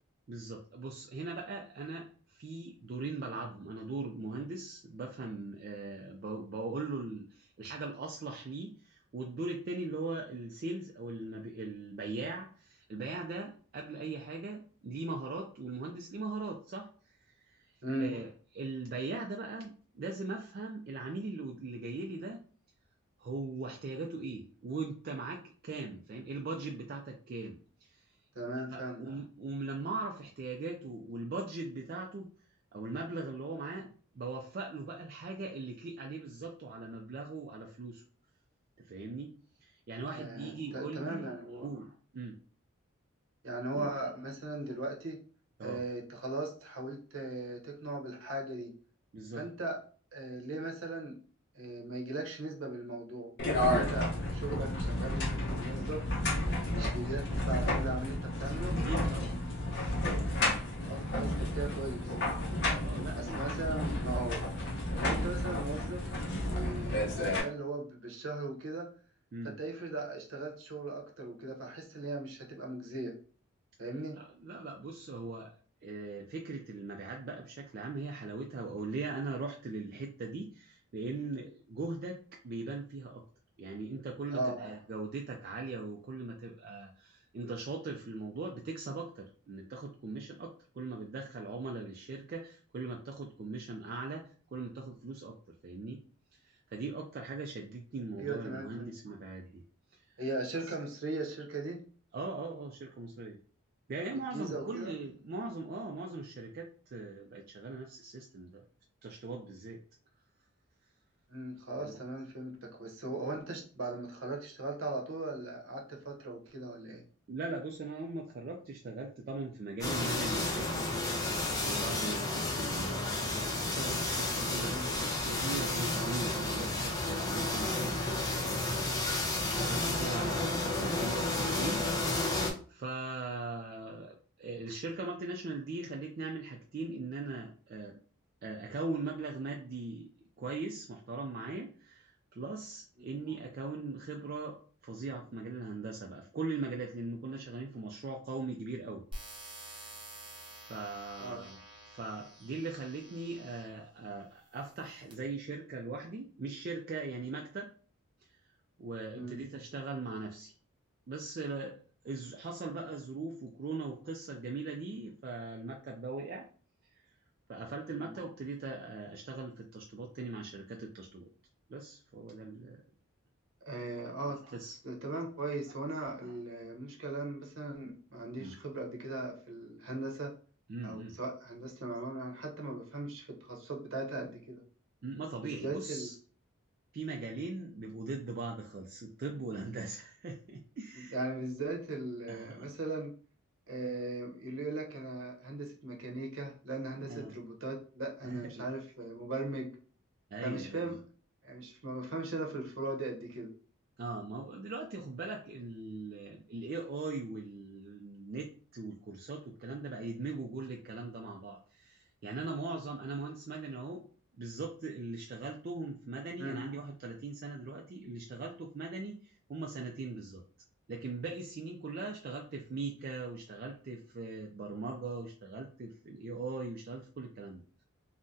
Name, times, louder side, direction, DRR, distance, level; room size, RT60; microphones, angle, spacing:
voice 1, 0.3-17.7 18.0-18.3 18.5-22.4 23.2-28.0 28.7-32.3 32.7-38.0 38.8-41.3 41.6-42.4 43.7-44.0 45.6-45.8 49.1-49.5 56.7-57.0 58.7-59.4 62.6-63.7 66.7-66.9 69.3-69.6 74.1-75.5 75.8-83.2 83.6-95.4 95.6-96.0 96.3-99.6 99.9-100.0 100.5-100.7 102.1-103.4 103.9-108.6 109.0-109.8 111.8-112.0 117.3-120.8 121.6-138.0 138.4-140.1 140.4-149.0 149.4-150.0 150.7-151.6 151.9-157.7 158.2-158.4 158.8-160.5 161.1-161.8 162.0-166.5 166.9-167.0 167.5-171.3 171.7-172.8 174.2-174.8 176.0-176.3 178.4-178.6 180.7-181.2 185.0-186.2 186.9-191.2 192.3-192.7 197.1-197.3 198.2-198.7 200.3-200.9 204.0-214.1 214.4-220.4 220.9-227.6, right 3 dB, 45° right, 1 dB, 0.3 m, -40 dB
voice 2, 28.3-29.0 40.1-41.7 43.4-45.2 45.6-48.7 49.3-49.8 50.1-51.1 51.5-56.1 56.7-58.8 60.8-62.1 63.1-64.4 64.9-66.1 66.4-68.9 69.4-73.2 73.8-74.2 84.3-84.6 98.2-98.9 100.2-101.8 104.3-104.9 111.3-117.0 124.7-124.9 143.0-143.1 151.2-151.4 159.1-159.4 167.9-168.1 173.7-174.4 174.8-180.3 180.8-184.6 185.4-186.1 190.9-193.1 193.7-199.7 200.4-201.0 201.4-203.5 216.4-216.6, right 2 dB, 65° right, 1 dB, 0.8 m, -38 dB
sound 1, 53.4-67.4, left 1 dB, 50° left, 0.7 m, -32 dB
sound 2, 119.8-132.5, left 2 dB, 15° left, 0.5 m, -32 dB
sound 3, 149.1-153.9 154.6-155.1, right 1 dB, 20° right, 0.7 m, -49 dB
3.6 x 2.1 x 2.6 m, 0.41 s
head